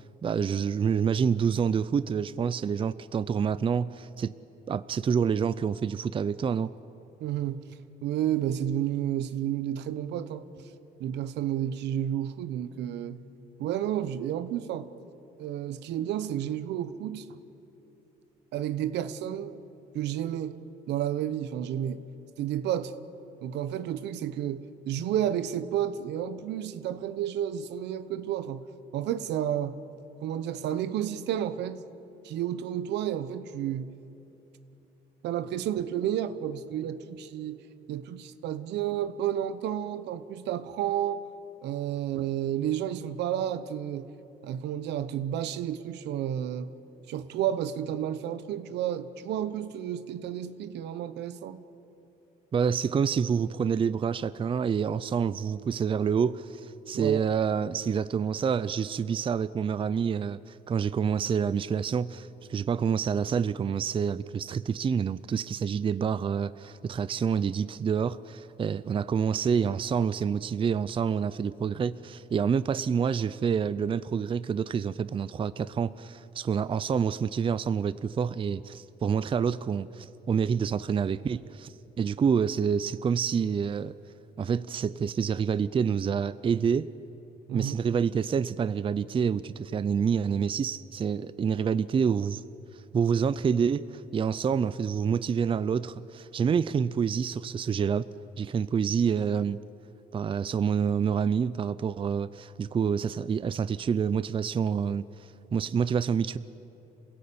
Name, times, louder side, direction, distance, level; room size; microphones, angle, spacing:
voice 1, 0.2-4.3 4.7-6.7 52.5-83.9 84.4-86.9 87.5-92.4 92.9-93.9 94.1-98.1 98.4-99.6 100.1-105.0 105.5-106.4, right 7 dB, 30° right, 0.5 m, -27 dB
voice 2, 7.2-7.6 8.0-10.5 11.0-13.2 13.6-14.9 15.4-17.3 18.5-19.6 19.9-20.6 20.9-22.0 22.4-23.0 23.4-28.6 28.9-29.8 30.2-31.8 32.2-33.9 35.2-37.6 37.9-41.2 41.6-44.1 44.4-46.7 47.1-51.6 56.9-57.2 87.5-87.8, right 10 dB, 80° right, 1.0 m, -31 dB
27.0 x 17.0 x 8.7 m
cardioid pair, 110°, 17 cm